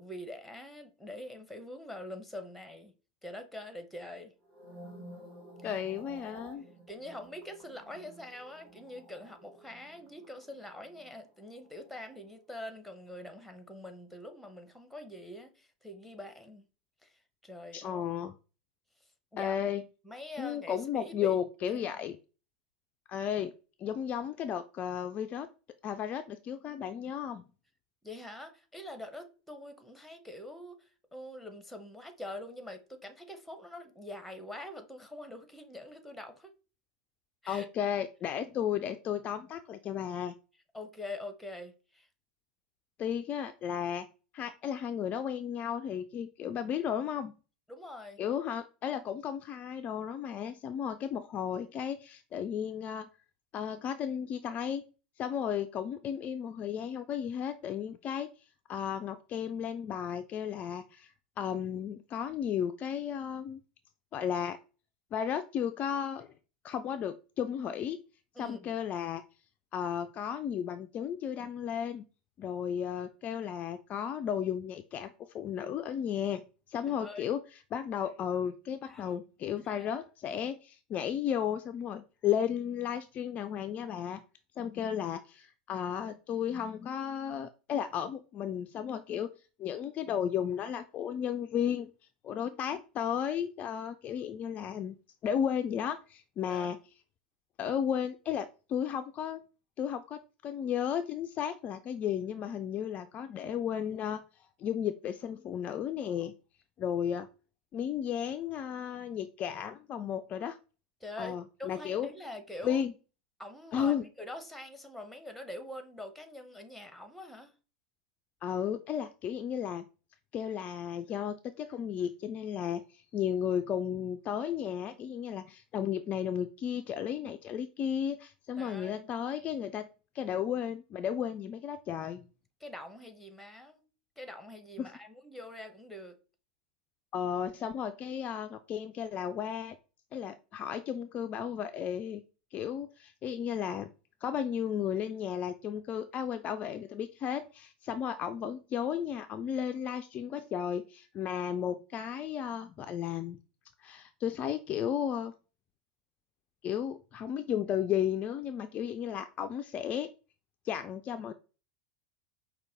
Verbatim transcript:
vì đã để em phải vướng vào lùm xùm này. Trời đất ơi là trời. Kỳ quá hả? Kiểu như hổng biết cách xin lỗi hay sao á, kiểu như cần học một khóa viết câu xin lỗi nha. Tự nhiên Tiểu Tam thì ghi tên, còn người đồng hành cùng mình từ lúc mà mình không có gì á thì ghi bạn. Trời Ờ. ơi. Dạo Ê, mấy, ơ, ừm, nghệ cũng một sĩ bị vuột kiểu vậy. Ê, giống giống cái đợt, ờ, virus à, virus đợt trước á, bạn nhớ hông? Vậy hả? Ý là đợt đó tui cũng thấy, kiểu, ơ, lùm xùm quá trời luôn, nhưng mà tui cảm thấy cái phốt đó nó dài quá và tui không có đủ kiên nhẫn để tui đọc á. Ô kê, để tui để tui tóm tắt lại cho bà. Ô kê, ô kê. Tiên á là hai ý là hai người đó quen nhau thì khi kiểu, bà biết rồi, đúng hông? Đúng rồi. Kiểu, họ ý là cũng công khai đồ đó mà, xong rồi cái một hồi cái tự nhiên, ơ, ờ, có tin chia tay, xong rồi cũng im im một thời gian hông có gì hết, tự nhiên cái, ờ, Ngọc Kem lên bài kêu là, ờm, có nhiều cái, ơ, gọi là, virus chưa có không có được chung thủy, xong Ừm. kêu là, ờ, có nhiều bằng chứng chưa đăng lên, rồi, ờ, kêu là có đồ dùng nhạy cảm của phụ nữ ở nhà. Xong Trời rồi, ơi! kiểu, bắt đầu ừ, cái bắt đầu, kiểu, virus sẽ nhảy vô xong rồi lên livestream đàng hoàng nha bà, xong kêu là "Ờ, tui hông có" ý là ở một mình, xong rồi, kiểu, những cái đồ dùng đó là của nhân viên, của đối tác tới, ơ, kiểu, dạng như là, để quên vậy đó, À. mà đỡ quên ý là tui hông có tui hông có có nhớ chính xác là cái gì, nhưng mà hình như là có để quên, ơ, dung dịch vệ sinh phụ nữ nè, rồi, ờ, miếng dán, ơ, nhạy cảm vòng một đồ đó. Trời ơi, Ờ, đâu mà, khoan, ý kiểu, là, kiểu, viên ổng mời ừ. mấy người đó sang xong rồi mấy người đó để quên đồ cá nhân ở nhà ổng á hả? Ừ, ý là, kiểu, dạng như là, kêu là do tính chất công việc cho nên là nhiều người cùng tới nhà á, kiểu, dạng như là, đồng nghiệp này đồng nghiệp kia, trợ lý này trợ lý kia, xong Trời rồi người ta ơi! tới cái người ta cái để quên, mà để quên gì mấy cái đó trời. Cái động hay gì má, cái động hay gì mà ai muốn vô ra cũng được. Ờ, xong rồi cái, ơ, Ngọc Kem kêu là qua ý là hỏi chung cư bảo vệ, kiểu, ví dụ như là có bao nhiêu người lên nhà là chung cư á, quên, bảo vệ người ta biết hết, xong rồi ổng vẫn chối nha, ổng lên livestream quá trời. Mà một cái, ơ, gọi là, tui thấy, kiểu, ơ kiểu, hông biết dùng từ gì nữa, nhưng mà, kiểu, dạng như là, ổng sẽ chặn cho mọi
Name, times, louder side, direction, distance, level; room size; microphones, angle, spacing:
voice 1, 0.0-2.9 3.2-4.3 6.9-16.6 17.0-18.1 19.3-19.6 20.0-21.8 28.0-36.5 37.4-37.7 40.7-42.1 47.7-48.2 68.3-68.7 76.9-77.3 78.8-79.0 79.6-79.9 96.5-96.7 111.0-112.8 113.4-117.5 128.6-129.1 132.6-133.8 134.2-136.2, left 1 dB, ahead, 0.8 m, -45 dB
sound 1, 4.4-12.8 13.1-13.4, right 1 dB, 35° right, 1.7 m, -53 dB
voice 2, 5.6-6.7 17.7-18.3 19.4-19.8 20.4-22.1 23.1-23.5 23.8-25.5 25.8-27.5 37.5-40.4 43.0-44.1 44.3-47.3 48.2-53.1 53.5-54.8 55.2-58.3 58.7-63.6 64.1-64.6 65.1-66.3 66.6-68.0 68.4-69.2 69.7-72.0 72.4-84.2 84.6-89.3 89.6-91.9 92.2-95.0 95.2-96.8 97.6-99.4 99.8-104.2 104.6-106.3 106.8-107.3 107.7-110.6 111.2-112.1 112.6-112.9 113.7-114.1 118.4-119.9 120.3-129.9 130.1-132.3 134.8-134.9 137.1-139.8 140.1-142.2 142.5-143.9 144.2-153.4 153.8-155.3 156.6-160.1 160.6-161.3, left 9 dB, 35° left, 0.3 m, -34 dB
5.3 x 2.3 x 3.4 m
hypercardioid pair, 95°, 5 cm